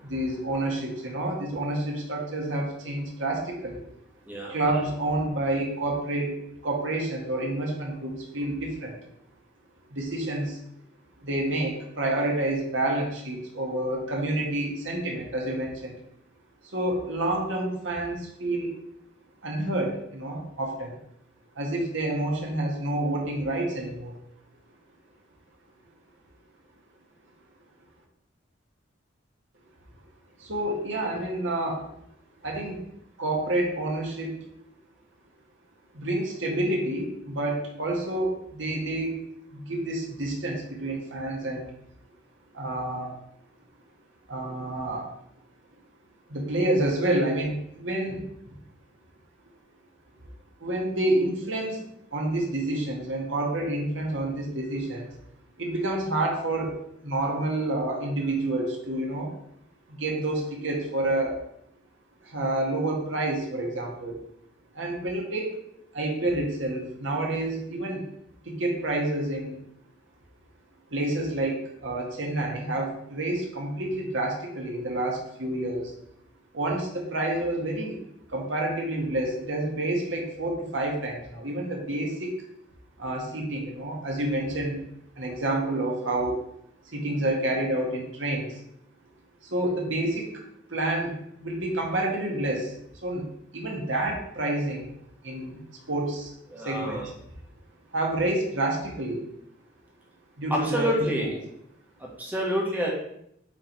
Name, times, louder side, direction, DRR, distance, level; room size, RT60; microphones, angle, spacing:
voice 1, 0.0-3.8 4.5-6.4 6.6-9.0 9.9-10.6 11.2-15.9 16.6-18.7 19.4-21.0 21.6-24.1 30.4-31.9 32.4-32.9 33.2-34.4 35.9-39.2 39.5-41.7 42.5-43.1 44.3-45.1 46.3-48.5 50.6-55.1 55.6-56.7 57.0-59.3 59.9-61.4 62.2-64.2 64.7-65.6 65.9-68.0 68.4-69.6 70.9-75.9 76.5-78.0 78.3-82.3 83.0-84.8 85.2-86.4 86.8-88.6 89.4-90.4 90.7-91.1 91.4-92.7 93.0-93.3 93.5-94.9 95.2-95.6 95.9-96.3 96.6-97.1 97.9-99.2 100.4-101.3, right 1 dB, 80° right, -1 dB, 1.9 m, -28 dB
voice 2, 96.5-97.0 100.5-101.4 102.0-102.9, equal, 10° right, -3 dB, 1.7 m, -28 dB
8.3 x 3.8 x 4.7 m, 0.74 s
head